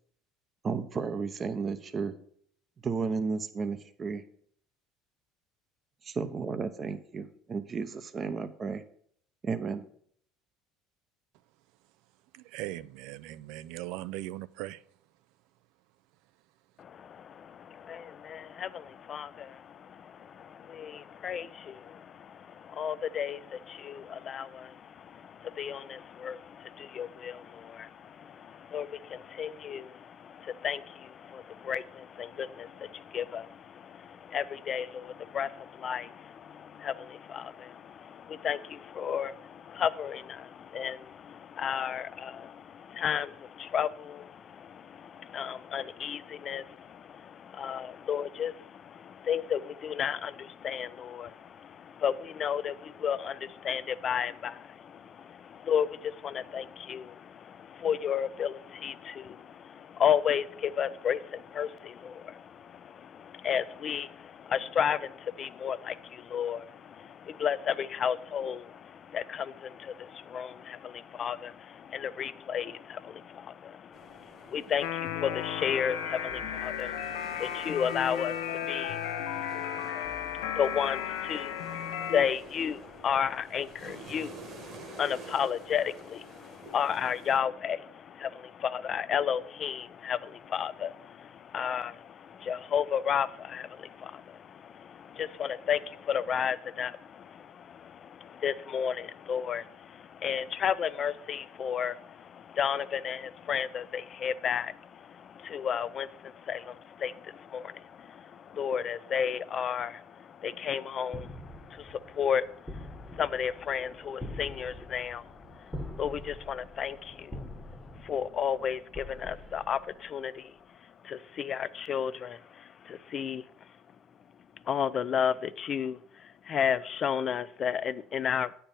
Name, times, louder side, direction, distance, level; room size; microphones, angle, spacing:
voice 1, 0.6-2.1 2.8-4.2 6.0-8.8 9.4-9.8, right 5 dB, 30° right, 0.7 m, -33 dB
voice 2, 12.3-14.8, right 16 dB, 75° right, 0.3 m, -39 dB
voice 3, 16.8-123.8 124.6-128.5, left 8 dB, 40° left, 0.4 m, -33 dB
sound 1, 73.9-87.4, right 3 dB, 50° right, 1.7 m, -49 dB
sound 2, 74.8-82.2, left 9 dB, 90° left, 0.7 m, -34 dB
sound 3, 111.1-120.4, left 1 dB, ahead, 1.0 m, -45 dB
8.8 x 4.5 x 5.2 m
supercardioid pair, 105°, 0 cm